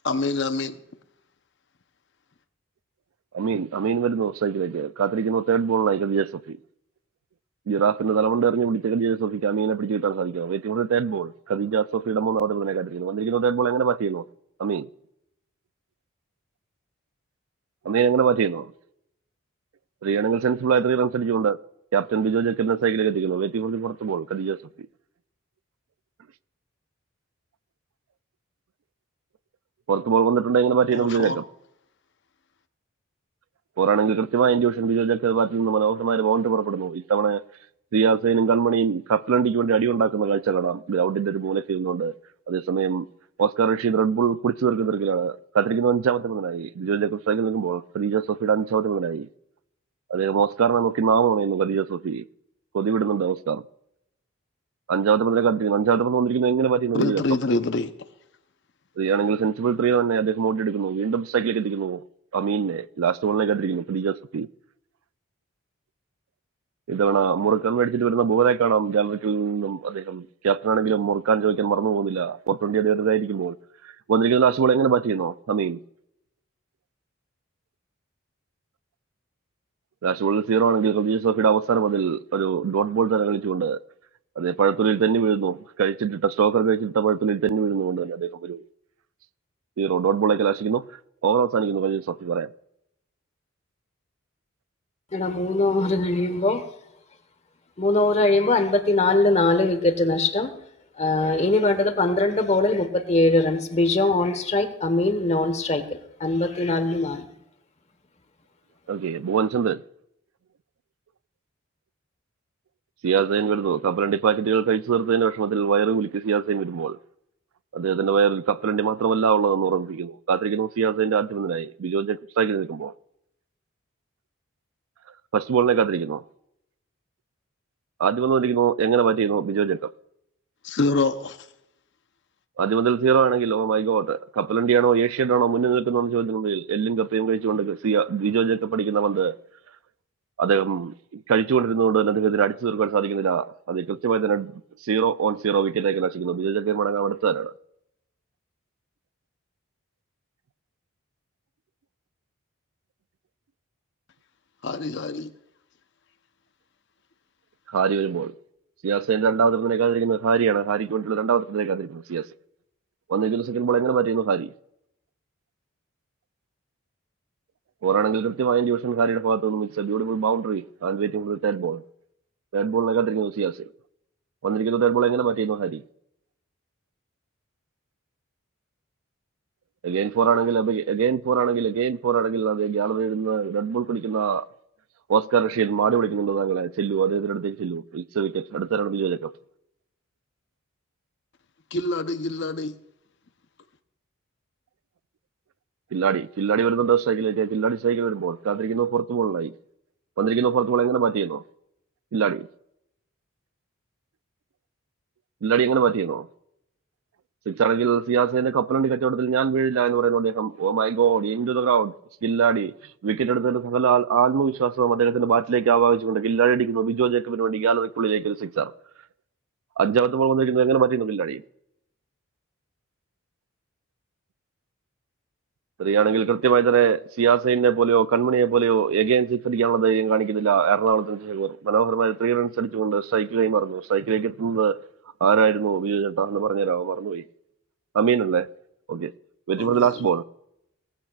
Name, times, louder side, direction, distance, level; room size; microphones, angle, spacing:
voice 1, 0.0-0.8 30.9-31.4 56.9-57.9 130.6-131.4 154.6-155.3 191.7-192.7 239.6-240.0, left 2 dB, 55° left, 0.8 m, -26 dB
voice 2, 3.3-6.6 7.7-14.2 14.6-14.9 17.9-18.7 20.0-21.6 21.9-24.6 29.9-31.4 33.8-37.4 37.9-42.1 42.5-43.1 43.4-49.3 50.1-52.2 52.7-53.6 54.9-57.2 59.0-62.0 62.3-64.5 66.9-73.6 74.1-75.8 80.0-83.8 84.4-88.6 89.8-90.9 91.2-92.5 108.9-109.8 113.0-117.0 117.7-122.9 125.3-126.2 128.0-129.9 132.6-139.4 140.4-147.5 157.7-158.3 158.8-162.3 163.1-164.5 167.8-171.8 172.5-173.7 174.4-175.8 179.8-184.5 185.1-189.3 195.9-199.5 200.2-201.4 202.1-202.5 205.4-206.3 207.5-211.9 212.2-212.7 213.0-218.7 219.8-221.4 225.8-234.8 235.2-237.2 237.9-238.5 238.9-239.1 239.5-240.2, right 7 dB, 80° right, 0.4 m, -22 dB
voice 3, 95.1-96.6 97.8-100.5 101.0-107.2, left 2 dB, 30° left, 1.2 m, -21 dB
18.5 x 15.0 x 2.4 m
head